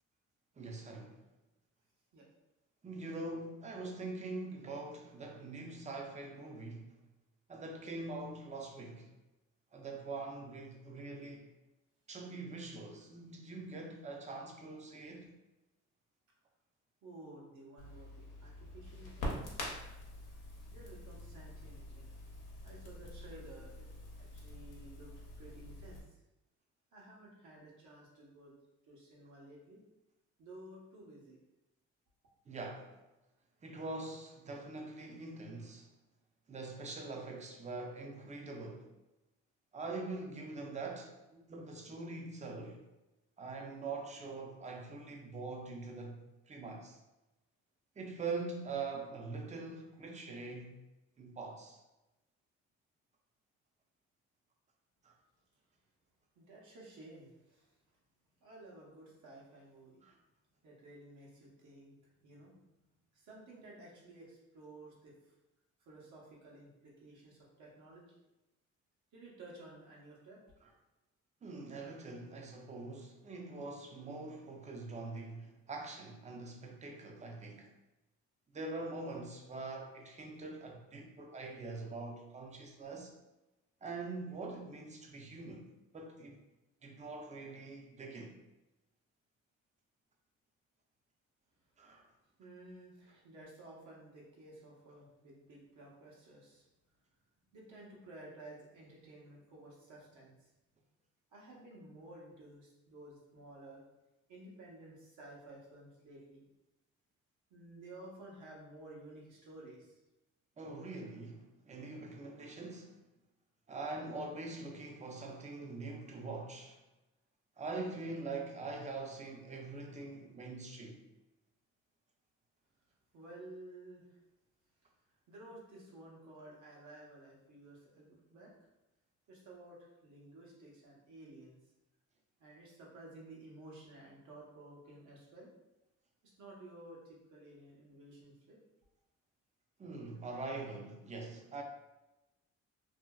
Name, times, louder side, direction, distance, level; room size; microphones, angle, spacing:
voice 1, 0.6-1.2 2.8-7.0 7.5-9.1 9.7-11.5 12.1-15.3 32.5-32.9 33.6-35.9 36.5-38.9 39.7-42.8 43.4-47.0 48.0-50.8 51.2-51.8 55.0-55.1 60.0-60.1 70.6-70.7 71.4-77.7 78.5-83.1 83.8-85.7 85.9-86.4 86.8-88.4 91.8-92.0 110.6-112.9 113.7-116.8 117.6-121.0 139.8-141.6, right 3 dB, 25° right, 0.5 m, -43 dB
voice 2, 17.0-19.7 20.7-22.1 22.6-23.9 24.2-25.1 25.4-26.2 26.9-28.5 28.8-29.8 30.4-31.4 56.3-57.7 58.4-60.0 60.6-62.0 62.2-62.8 63.1-65.3 65.9-68.0 69.1-70.4 92.4-96.6 97.5-100.5 101.3-103.8 104.3-106.4 107.5-110.0 123.1-124.2 125.3-128.5 129.3-131.6 132.4-135.5 136.2-138.6, right 1 dB, 75° right, 1.0 m, -54 dB
Crackle, 17.8-26.0, left 1 dB, 85° left, 0.8 m, -46 dB
2.7 x 2.7 x 2.3 m
cardioid pair, 90°, 30 cm